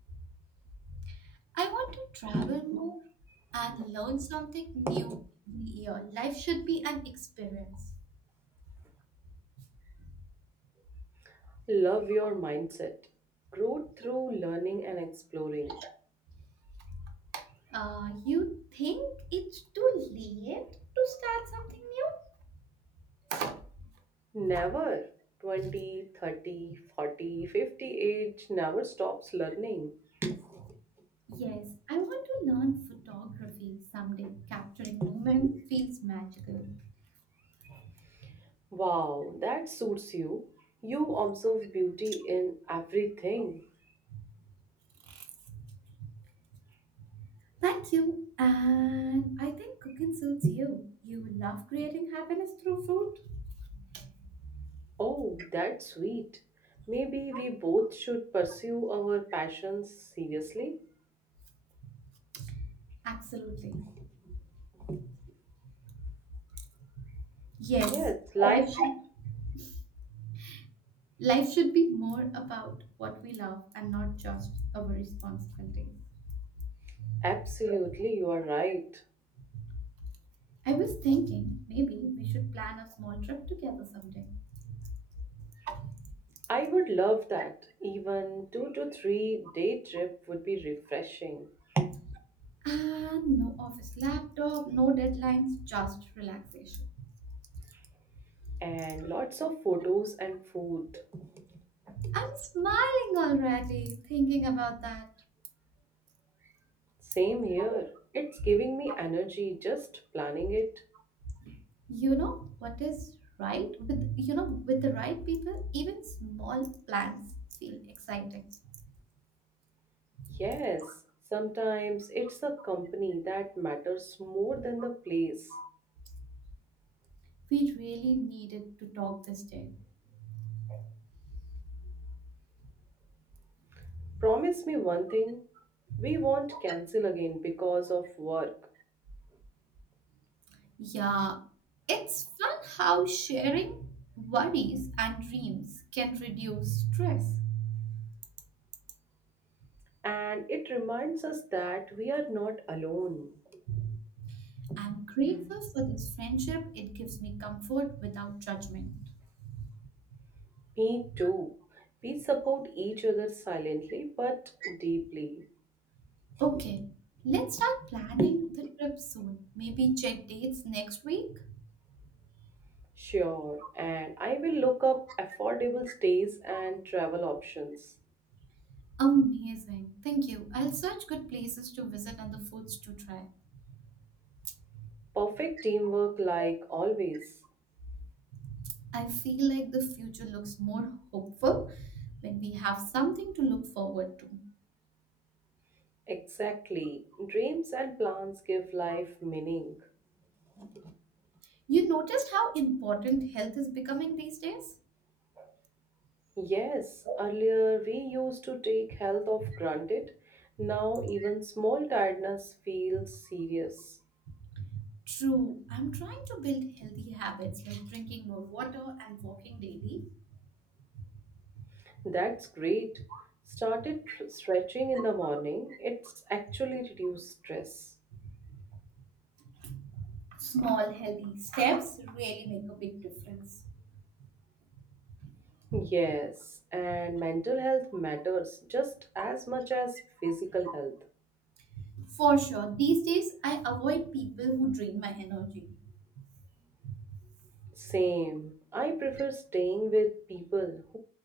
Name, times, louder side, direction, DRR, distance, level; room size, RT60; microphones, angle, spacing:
voice 1, 1.5-3.0 3.5-5.1 5.5-7.7 15.7-15.9 17.3-17.4 17.7-20.7 21.0-22.2 23.3-23.6 24.5-24.6 31.3-36.7 44.1-44.2 45.2-45.6 46.0-46.1 47.6-53.1 53.9-54.1 54.6-54.7 57.3-57.4 62.3-62.6 63.0-63.8 65.0-65.2 67.0-67.1 67.5-68.0 68.4-68.9 69.2-69.7 70.1-70.6 71.2-75.9 77.0-77.3 77.7-77.8 79.5-79.6 80.6-84.3 84.7-84.8 85.4-85.9 92.6-96.8 102.0-105.1 107.7-107.8 111.9-113.1 113.4-117.2 117.6-117.8 118.1-118.4 125.5-125.7 127.5-129.7 130.2-130.9 134.1-134.2 135.9-136.1 140.8-141.4 141.9-148.1 153.7-159.0 159.4-159.6 164.6-164.7 166.4-166.8 167.2-168.4 168.8-171.3 179.0-183.3 184.7-184.9 186.4-186.5 188.5-194.4 198.9-199.0 201.7-204.6 207.1-207.2 209.4-209.5 210.6-210.7 211.2-211.3 214.5-220.1 222.0-222.1 223.1-223.2 224.1-224.2 225.0-225.1 229.6-229.8 230.1-233.5 235.7-235.8 241.7-245.7 246.8-246.9 247.9-248.0, right 5 dB, 90° right, 6 dB, 0.5 m, -32 dB
voice 2, 4.9-5.2 11.7-12.9 13.5-15.8 24.3-25.0 25.4-29.9 30.2-30.6 35.0-35.1 37.6-37.8 38.7-40.4 40.8-43.6 50.4-50.5 55.0-56.2 56.9-60.7 63.7-63.8 64.9-65.0 67.9-68.6 77.2-79.0 86.5-87.5 87.8-91.5 91.7-91.9 98.6-100.8 101.3-101.4 107.2-107.9 108.1-109.9 110.1-110.7 120.4-120.9 121.3-125.4 130.7-130.8 134.2-135.4 136.0-138.5 150.0-153.3 154.7-155.0 155.3-155.4 160.8-161.5 162.0-164.4 164.6-165.4 168.2-168.3 173.0-177.9 185.1-187.2 196.1-199.7 200.6-200.7 205.4-205.5 206.4-210.0 210.3-214.0 222.0-222.9 223.6-227.9 235.7-240.9 247.8-251.0, right 3 dB, 15° right, 6 dB, 0.3 m, -32 dB
2.4 x 2.2 x 2.3 m, 0.43 s
cardioid pair, 110°, 17 cm